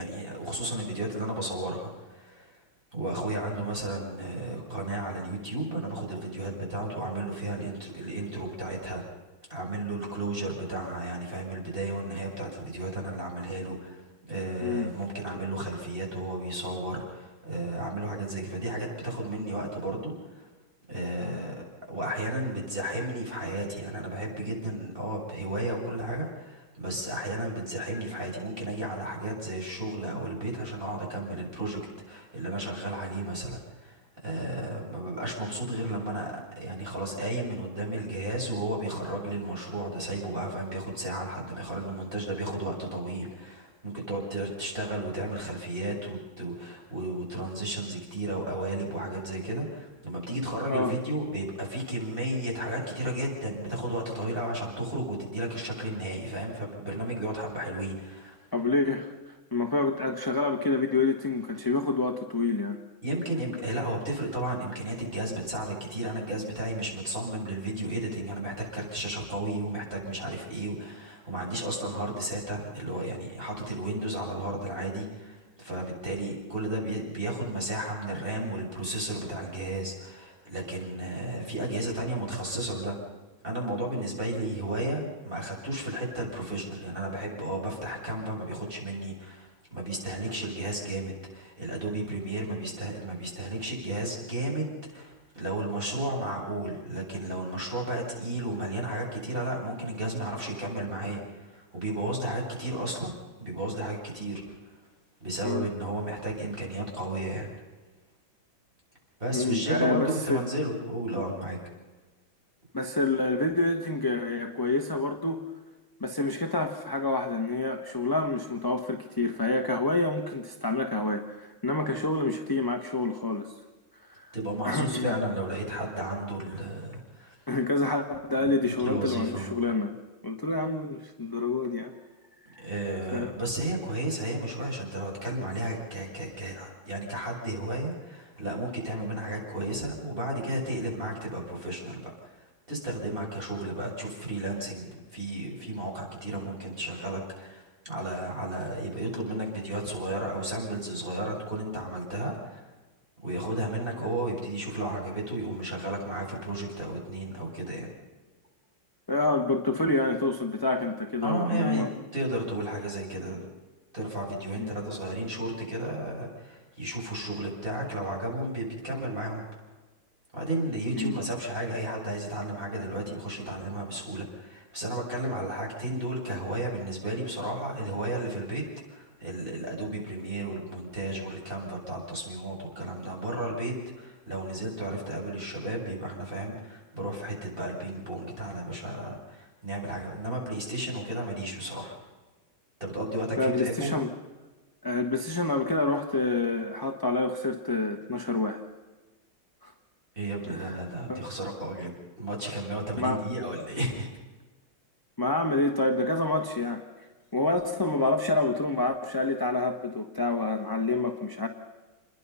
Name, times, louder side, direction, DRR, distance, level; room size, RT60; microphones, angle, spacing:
voice 1, 0.0-2.6 2.9-9.0 9.5-14.0 14.3-20.5 20.9-31.8 32.1-34.0 34.2-58.4 63.0-83.0 83.4-104.5 105.2-107.5 109.2-111.6 124.3-127.4 128.4-128.5 128.8-129.5 132.6-152.7 153.2-157.9 161.2-163.5 163.9-169.4 170.3-178.6 178.9-192.0 192.8-193.9 200.2-204.1, right 1 dB, 25° right, -2 dB, 7.5 m, -33 dB
voice 2, 58.5-62.8 105.4-105.6 109.3-110.4 112.7-115.5 116.0-123.5 124.2-124.3 124.6-125.1 127.5-130.0 130.2-131.9 132.5-132.6 133.1-133.3 159.1-161.9 164.6-164.7 170.9-171.1 193.4-194.1 194.8-198.6 199.6-199.7 200.5-200.8 201.1-201.3 203.0-203.3 205.2-206.8 207.3-211.5, left 2 dB, 15° left, 4 dB, 1.0 m, -28 dB
28.5 x 21.5 x 5.7 m, 1.2 s
omnidirectional pair, 2.2 m